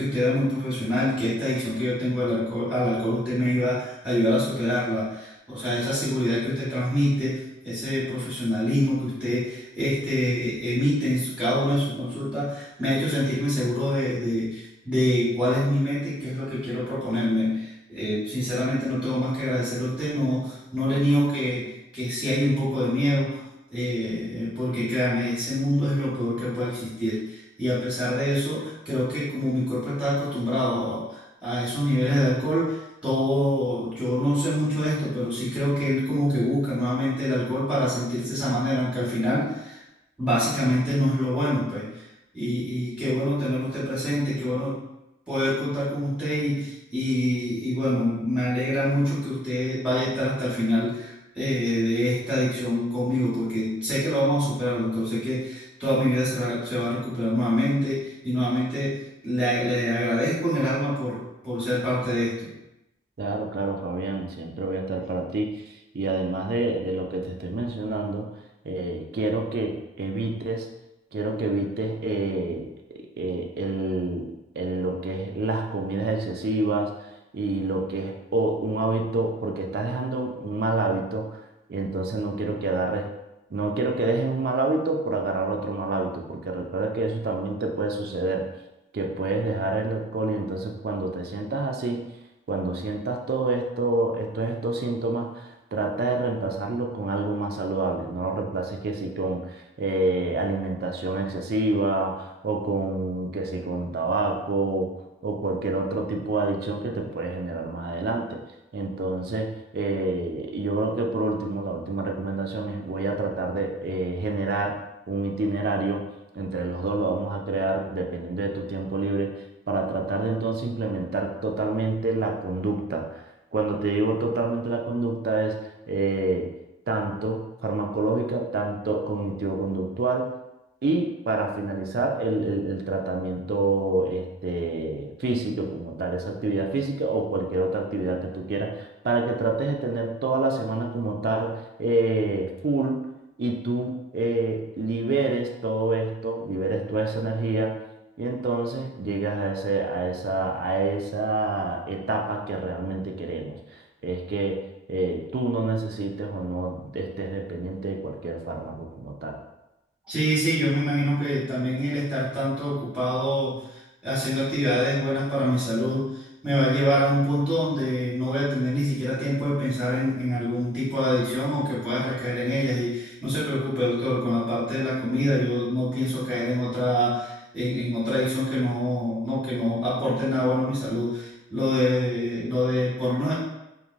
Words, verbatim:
queda muy profesional, que esta adicción que yo tengo al alcohol, al alcohol usted me iba a ayudar a superarla. O sea, esa seguridad que usted transmite, ese profesionalismo que usted este, emite en su- cada una de sus consultas, me ha hecho sentirme seguro de, de, de cuál es mi meta y qué es lo que quiero proponerme. Eh, sinceramente no tengo más que agradecerle a usted, no, no le niego que, que sí hay un poco de miedo, eh, porque créame, ese mundo es lo peor que puede existir. Y a pesar de eso, creo que como mi cuerpo está acostumbrado a, a esos niveles de alcohol, todo, yo no sé mucho de esto, pero sí creo que él como que busca nuevamente el alcohol para sentirse de esa manera, aunque al final básicamente no es lo bueno, pues. Y, y qué bueno tenerlo usted presente, qué bueno poder contar con usted y, y, y bueno, me alegra mucho que usted vaya a estar hasta el final, eh, de esta adicción conmigo, porque sé que lo vamos a superar, doctor, sé que toda mi vida se va, se va a recuperar nuevamente y nuevamente le, le agradezco en el alma por, por ser parte de esto. Claro, claro, Fabián, siempre voy a estar para ti. Y además de, de lo que te estoy mencionando, eh, quiero que evites, quiero que evites eh, eh, el, el- lo que es las comidas excesivas y lo que es o- un hábito, porque estás dejando un mal hábito y entonces no quiero que agarres, no quiero que dejes un mal hábito por agarrar otro mal hábito, porque recuerda que eso también te puede suceder, que puedes dejar el alcohol y entonces cuando te sientas así, cuando sientas todo esto, estos, estos síntomas, trata de reemplazarlo con algo más saludable. No lo reemplaces que si con eh, alimentación excesiva o con que si con tabaco o cualquier otro tipo de adicción que te puede generar más adelante. Entonces, eh, yo creo que por último, la última recomendación es voy a tratar de eh, generar un itinerario entre los dos, lo vamos a crear dependiendo de tu tiempo libre para tratar de entonces implementar totalmente la conducta. Cuando te digo totalmente la conducta es eh, tanto farmacológica, tanto cognitivo-conductual y para finalizar el, el- el tratamiento este, físico como tal, esa actividad física o cualquier otra actividad que tú quieras, para que trates de tener toda la semana como tal eh, full y tú eh, liberes todo esto, liberes toda esa energía y entonces llegas a, ese, a, esa, a esa etapa que realmente queremos. Es que eh, tú no necesites o no estés dependiente de cualquier fármaco como tal. Sí, sí, yo me imagino que también el estar tanto ocupado haciendo actividades buenas para mi salud me va a llevar a un punto donde no voy a tener ni siquiera tiempo de pensar en, en algún tipo de adicción o que pueda recaer en ellas. Y no se preocupe, doctor, con la parte de la comida yo no pienso caer en otra, en, en otra adicción que no, no, que no aporte nada bueno a mi salud. Lo de, lo de por no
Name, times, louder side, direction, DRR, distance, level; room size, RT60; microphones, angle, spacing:
voice 1, 0.0-23.4 23.7-39.8 40.2-42.0 42.3-44.8 45.3-62.5 160.1-163.6 164.0-183.3, equal, 5° right, -10 dB, 1.1 m, -25 dB
voice 2, 63.2-68.3 68.6-70.7 71.1-72.7 73.2-74.3 74.6-76.9 77.3-81.4 81.7-83.1 83.5-88.5 88.9-92.1 92.5-104.9 105.2-108.4 108.7-114.8 115.1-116.0 116.3-119.3 119.7-123.2 123.5-125.6 125.9-126.5 126.9-130.3 130.8-143.0 143.4-147.8 148.2-154.6 154.9-159.4, right 2 dB, 60° right, 2 dB, 0.4 m, -27 dB
3.1 x 2.5 x 2.5 m, 0.91 s
head